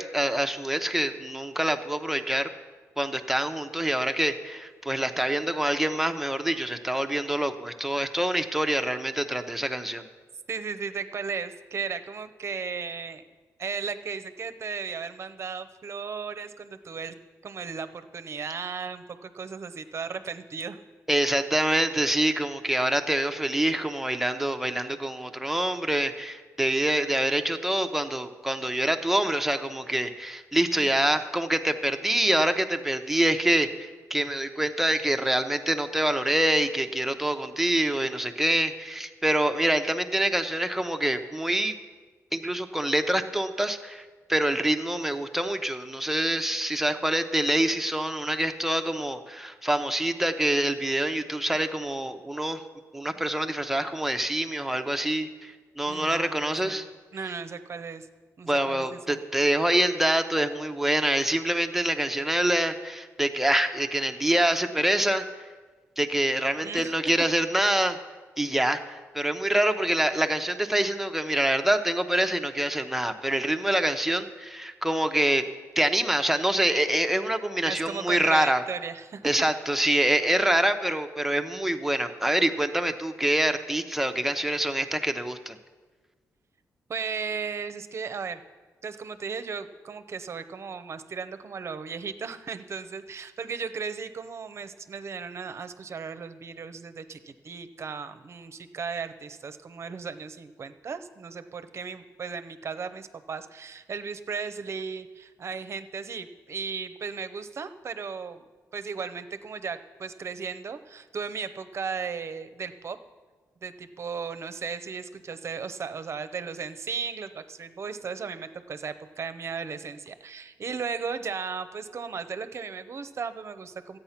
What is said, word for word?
a, a su ex que nunca la pudo aprovechar cuando estaban juntos y ahora que pues la está viendo con alguien más, mejor dicho, se está volviendo loco. Esto es toda una historia realmente tras de esa canción. Sí, sí, sí, sé cuál es. Que era como que eh, la que dice que te debía haber mandado flores cuando tuve como la oportunidad, un poco de cosas así, todo arrepentido. Exactamente, sí, como que ahora te veo feliz, como bailando, bailando con otro hombre. Debí de, de haber hecho todo cuando, cuando yo era tu hombre, o sea, como que listo, ya como que te perdí y ahora que te perdí es que, que me doy cuenta de que realmente no te valoré y que quiero todo contigo y no sé qué. Pero mira, él también tiene canciones como que muy, incluso con letras tontas, pero el ritmo me gusta mucho. No sé si sabes cuál es, The Lazy Song, una que es toda como famosita, que el video en YouTube sale como unos, unas personas disfrazadas como de simios o algo así. ¿No, no la No, reconoces? no, no sé cuál es. No sé Bueno, cuál es bueno, te, esa. te dejo ahí el dato, es muy buena. Él simplemente en la canción habla de que, ah, de que en el día hace pereza, de que realmente él no quiere hacer nada y ya. Pero es muy raro porque la, la canción te está diciendo que, mira, la verdad, tengo pereza y no quiero hacer nada. Pero el ritmo de la canción como que te anima, o sea, no sé, e- e- es una Es combinación como muy rara. contradictoria. Exacto, sí, e- es, rara, pero, pero es muy buena. A ver, y cuéntame tú, ¿qué artista o qué canciones son estas que te gustan? Pues es que, a ver, pues como te dije, yo como que soy como más tirando como a lo viejito, entonces, porque yo crecí como me, me enseñaron a, a escuchar a los Beatles desde chiquitica, música de artistas como de los años cincuenta, no sé por qué, mi- pues en mi casa mis papás, Elvis Presley, hay gente así, y pues me gusta, pero pues igualmente como ya pues creciendo, tuve mi época de, del pop, de tipo, no sé si escuchaste o, sa- o sabes de los N Sync, los Backstreet Boys, todo eso a mí me tocó esa época de mi adolescencia. Y luego ya, pues como más de lo que a mí me gusta, pues me gusta como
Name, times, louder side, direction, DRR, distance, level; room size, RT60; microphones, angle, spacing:
voice 1, 0.0-2.5 3.0-10.0 21.1-41.8 42.3-52.6 52.9-56.8 58.5-65.2 66.0-68.0 68.4-75.4 75.8-78.6 79.2-85.6, right 1 dB, 5° right, 6 dB, 0.8 m, -26 dB
voice 2, 10.5-13.2 13.6-17.1 17.4-20.8 30.8-30.9 55.9-56.9 57.1-58.1 58.4-59.2 66.6-66.9 77.7-79.3 86.9-88.4 88.8-108.4 108.7-113.0 113.6-124.0, right 5 dB, 50° right, 11 dB, 0.7 m, -36 dB
13.5 x 8.9 x 5.8 m, 1.4 s
cardioid pair, 85°, 6 cm